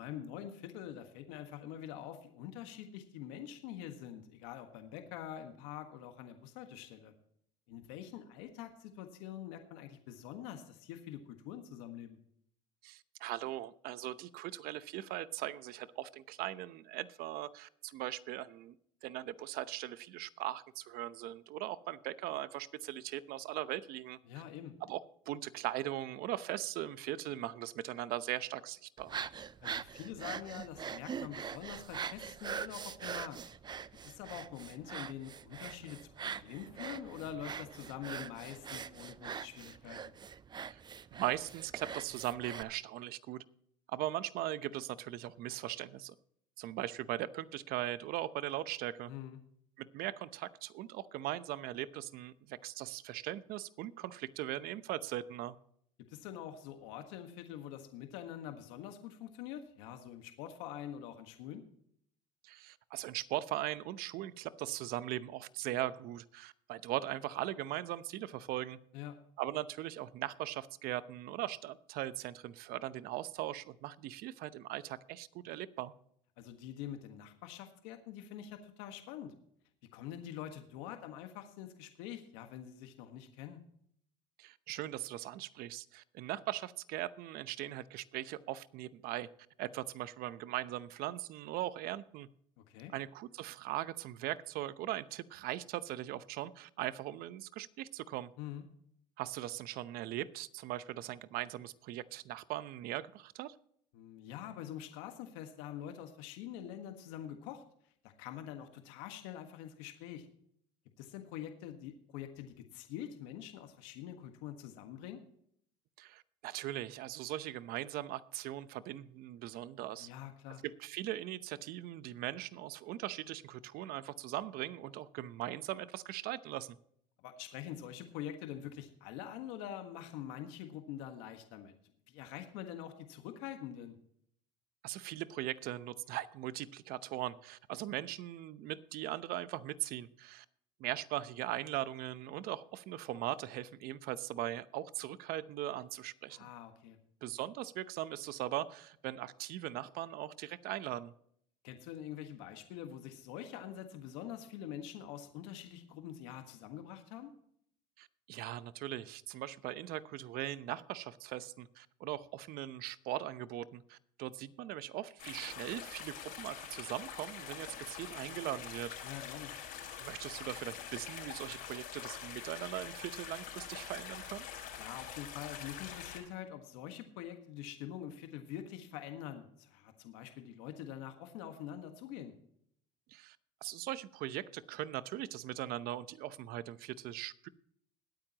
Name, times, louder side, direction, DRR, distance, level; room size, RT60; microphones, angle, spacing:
voice 1, 0.0-7.1 7.7-12.2 24.3-24.7 29.6-33.4 34.0-40.1 49.1-49.4 56.1-61.6 68.9-69.2 76.4-79.3 79.9-83.6 92.7-92.9 98.4-98.6 103.9-107.6 108.0-110.3 111.0-115.2 120.0-120.6 127.2-131.7 132.1-134.0 146.3-147.0 151.6-157.3 169.0-169.6 174.8-182.3, left 11 dB, 80° left, 6 dB, 1.5 m, -45 dB
voice 2, 12.8-18.8 19.0-24.2 24.8-25.0 25.3-29.1 40.7-40.8 41.1-43.4 43.9-46.1 46.6-49.1 49.8-55.6 62.4-68.8 69.4-75.9 84.4-89.3 89.6-92.3 92.9-98.3 99.2-103.6 116.0-120.1 120.6-126.8 134.8-140.4 140.8-146.4 147.2-151.1 158.0-169.0 170.0-174.5 183.1-183.4 183.6-187.5, right 14 dB, 65° right, 16 dB, 0.8 m, -40 dB
sound 1, 29.0-42.6, right 7 dB, 25° right, 0.5 m, -43 dB
sound 2, 165.2-176.2, left 9 dB, 65° left, 4.6 m, -45 dB
21.0 x 9.0 x 2.9 m, 0.66 s
supercardioid pair, 90°, 16 cm